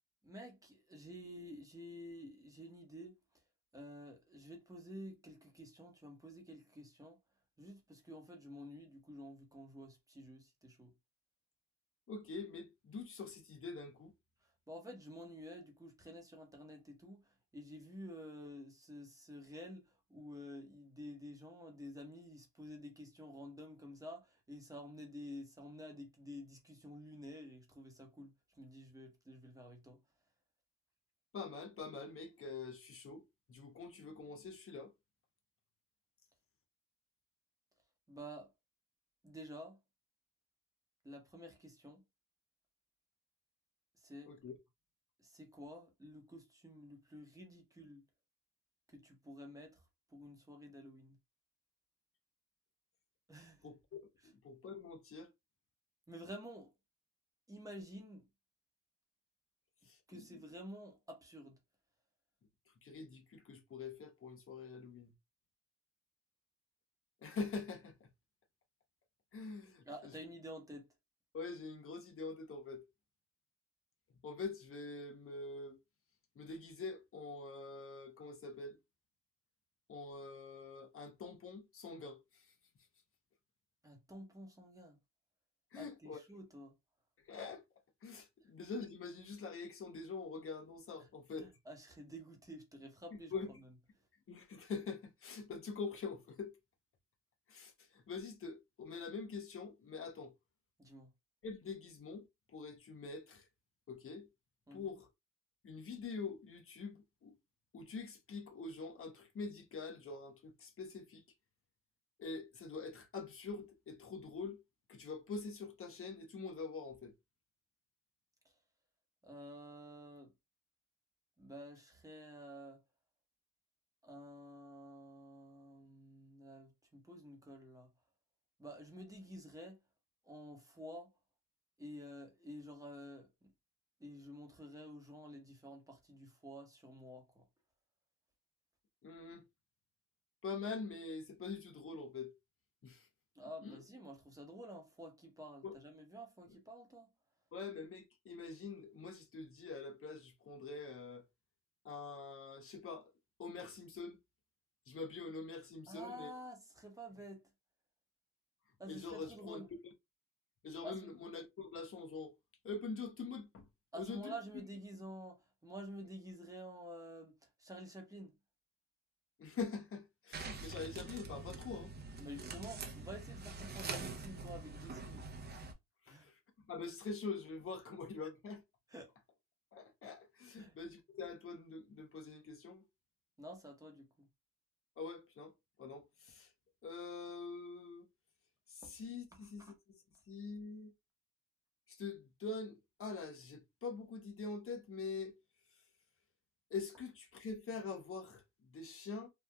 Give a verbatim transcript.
Mec, j'ai j'ai j'ai une idée. Euh, je vais te poser quelques questions. Tu vas me poser quelques questions. Juste parce que en fait je m'ennuie, du coup j'ai envie qu'on joue à ce petit jeu si t'es chaud. Ok, mais d'où tu sors cette idée d'un coup? Bah en fait je m'ennuyais, du coup je traînais sur internet et tout, et j'ai vu euh, ce, ce réel où euh, il- des, des gens, des amis, ils se posaient des questions random comme ça, et ça emmenait des, ça emmenait à des, des discussions lunaires, et je trouvais ça cool. Je me dis je vais, je vais le faire avec toi. Pas mal, pas mal, mec, euh, je suis chaud. Du coup, quand tu veux commencer, je suis là. Bah déjà, la première question, c'est Ok. c'est quoi le costume le plus ridicule que tu pourrais mettre pour une soirée d'Halloween? Pour, pour pas te mentir, Mais vraiment, imagine que c'est vraiment absurde. truc ridicule que je pourrais faire pour une soirée Halloween. Ah, t'as une idée en tête. Ouais, j'ai une grosse idée en tête en fait. En fait, je vais me, me déguiser en, euh, comment ça s'appelle? En euh, un tampon sanguin. Un tampon sanguin. Ah, t'es Ouais. chaud, toi. Déjà, j'imagine juste la réaction des gens en regardant ça, en fait. Ah, je serais dégoûté, je t'aurais frappé, je crois Ouais. même. T'as tout compris en fait. Vas-y, je te on met la même question, mais attends. Dis-moi. Quel déguisement pourrais-tu mettre, ok, Mhm. pour une vidéo YouTube où, où tu expliques aux gens un truc médical, genre un truc spécifique, et ça doit être absurde et trop drôle que tu vas poster sur ta chaîne et tout le monde va voir en fait. Euh, bah, je serais euh, un... Là, tu me poses une colle, là. Bah, je me déguiserais en foie et, euh, et genre... euh, et je montrerai aux gens les différentes parties du foie sur moi, quoi. Hmm, pas mal, mais c'est pas du tout drôle en fait. Ah, bah si, moi je trouve ça drôle, un foie qui parle. T'as jamais vu un foie qui parle, toi? Ouais, mais mec, imagine, moi si je te dis à la place, je prendrais euh, un, je sais pas, Homer Simpson. Je m'habille en Homer Simpson et, Ah, ce serait pas bête. Ah, et ce serait genre, je trop prends, drôle. et genre À ce, même mon accent de la chanson. Eh, bonjour tout le monde, à ce moment-là, aujourd'hui. je me déguise en... Moi, je me déguiserais en euh, Charlie Chaplin. Mais Charlie Chaplin, il parle pas trop, hein. Bah justement, va essayer de faire comprendre à Jessie, toi, avec Jessie. Ah bah, ce serait chaud, je vais voir comment il va faire. Bah, du coup, c'est à toi de, de me poser une question. Non, c'est à toi, du coup. Ah ouais, putain, pardon. Euh... Si, si, si, si, si, si, si. Je te donne. Ah là, j'ai pas beaucoup d'idées en tête, mais est-ce que tu préfères avoir des chiens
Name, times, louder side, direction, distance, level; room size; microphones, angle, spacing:
voice 1, 0.2-3.2 3.7-7.2 7.6-10.9 14.4-30.0 38.1-38.5 39.2-39.8 41.0-42.0 43.9-44.4 45.2-48.0 48.9-49.8 50.1-51.2 53.3-53.7 56.1-56.7 57.5-58.3 60.1-61.6 69.8-70.9 83.8-85.0 85.8-86.8 88.4-88.5 91.0-91.1 91.4-93.7 100.8-101.1 104.7-105.0 118.4-118.6 119.2-120.3 121.4-122.8 124.0-127.9 128.6-129.8 130.2-131.1 131.8-133.5 134.0-137.4 143.3-147.1 155.9-157.5 158.8-159.7 160.8-161.1 163.9-168.3 172.2-175.3 176.1-176.3 178.9-179.1 180.6-180.8 183.4-184.3 188.8-188.9, equal, 10° right, 1.0 m, -51 dB
voice 2, 12.1-14.1 31.3-34.9 44.2-44.5 53.6-54.0 54.4-55.3 59.9-60.4 62.8-65.1 67.2-68.1 69.3-70.1 71.3-72.8 74.2-75.8 76.3-78.8 79.9-82.5 85.7-86.2 87.2-87.6 88.0-91.5 93.3-93.5 94.3-96.5 97.5-100.3 101.4-103.5 103.9-104.3 104.7-105.1 105.6-107.4 107.7-111.2 112.2-114.6 114.9-117.1 139.0-139.4 140.4-142.3 142.8-143.1 143.6-143.8 145.6-145.8 147.5-151.2 151.8-153.1 153.4-154.2 154.9-156.3 158.9-159.6 160.6-162.3 162.6-163.6 164.0-164.4 169.4-171.9 176.0-176.4 176.7-178.6 179.7-182.8 185.0-185.5 185.8-186.5 186.8-188.1 188.7-190.0 190.3-190.9 191.9-195.3 196.7-199.3, left 4 dB, 45° left, 1.0 m, -45 dB
sound 1, 170.3-175.7, right 4 dB, 35° right, 0.6 m, -45 dB
3.2 x 2.5 x 2.2 m
cardioid pair, 90°, 30 cm